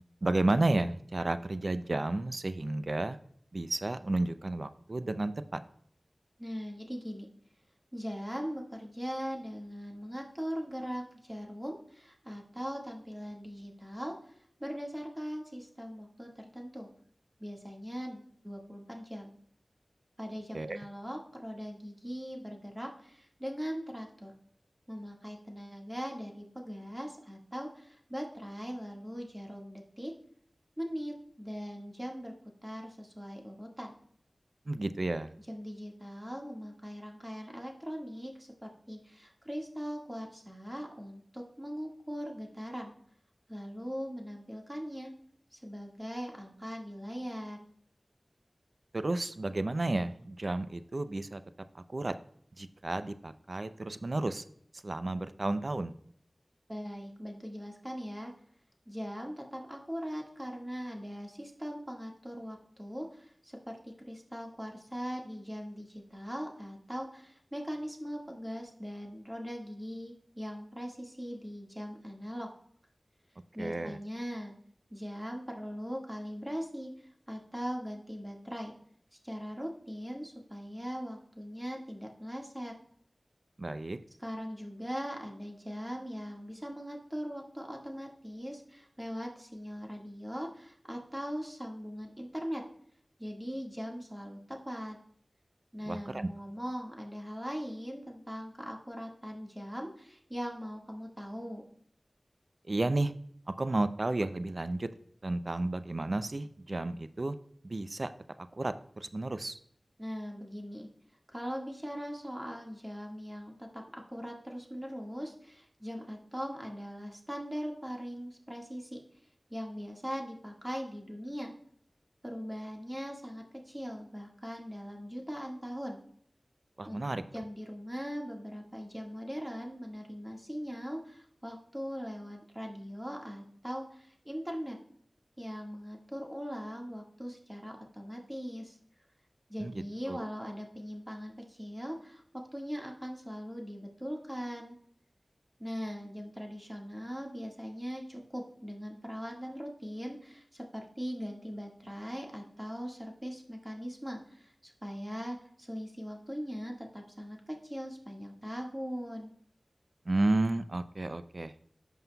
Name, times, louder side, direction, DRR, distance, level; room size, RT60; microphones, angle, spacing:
voice 1, 0.2-3.2 3.5-5.6 20.5-20.8 34.7-35.3 48.9-51.4 51.7-52.2 52.6-54.4 54.8-55.9 73.6-74.0 83.6-84.0 95.8-96.3 102.7-103.1 103.6-104.9 105.2-107.4 107.6-108.1 108.4-109.6 126.8-127.2 139.6-140.3 160.1-161.5, right 2 dB, 60° right, 11 dB, 0.5 m, -32 dB
voice 2, 6.4-7.3 7.9-14.3 14.6-16.9 17.4-19.3 20.2-24.3 24.9-30.1 30.8-32.3 32.6-33.9 35.5-42.9 43.5-45.1 45.5-47.6 56.7-58.3 58.8-72.5 73.5-74.5 74.9-76.9 77.3-78.7 79.2-82.7 84.2-92.6 93.2-95.0 95.7-101.6 110.0-110.9 111.3-119.0 119.5-121.5 122.2-126.0 126.8-127.0 127.3-134.8 135.4-138.8 139.5-144.7 145.6-159.3, equal, 15° right, 0 dB, 1.7 m, -40 dB
15.0 x 5.5 x 2.3 m, 0.64 s
wide cardioid pair, 45°, 0 cm